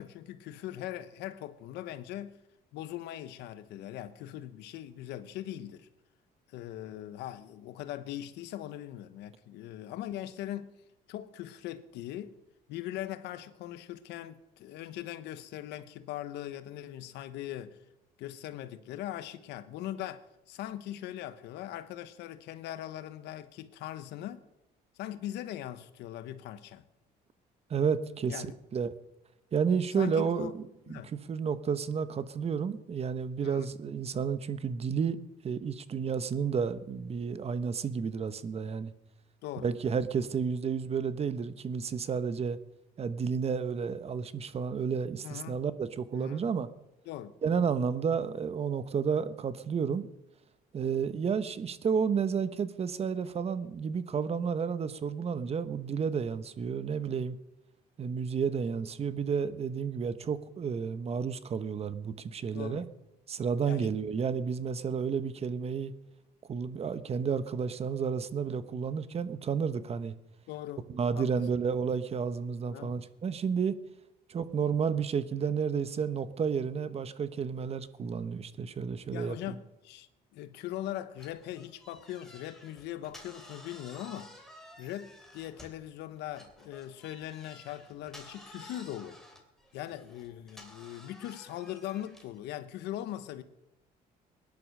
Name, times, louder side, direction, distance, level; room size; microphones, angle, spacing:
voice 1, 0.0-2.4 2.7-5.9 6.5-10.8 11.1-12.3 12.7-17.8 18.2-24.4 25.0-26.8 28.3-28.6 30.0-30.5 30.9-31.1 33.4-33.7 39.4-39.7 45.2-45.6 46.1-46.5 47.1-47.3 62.5-62.9 63.7-64.0 70.5-70.9 71.1-71.5 72.6-72.9 79.1-84.3 84.8-89.2 89.7-93.4, left 12 dB, 85° left, 1.1 m, -40 dB
voice 2, 27.7-28.9 29.5-30.6 30.9-31.0 31.3-35.2 35.4-38.9 39.6-42.6 43.0-46.7 47.4-50.1 50.7-57.4 58.0-62.8 63.3-65.9 66.5-70.1 70.9-73.8 74.3-79.4, right 6 dB, 35° right, 1.0 m, -31 dB
sound 1, 81.2-85.9 86.3-92.4, left 1 dB, 5° left, 2.9 m, -53 dB
19.0 x 11.0 x 6.6 m
cardioid pair, 110°, 17 cm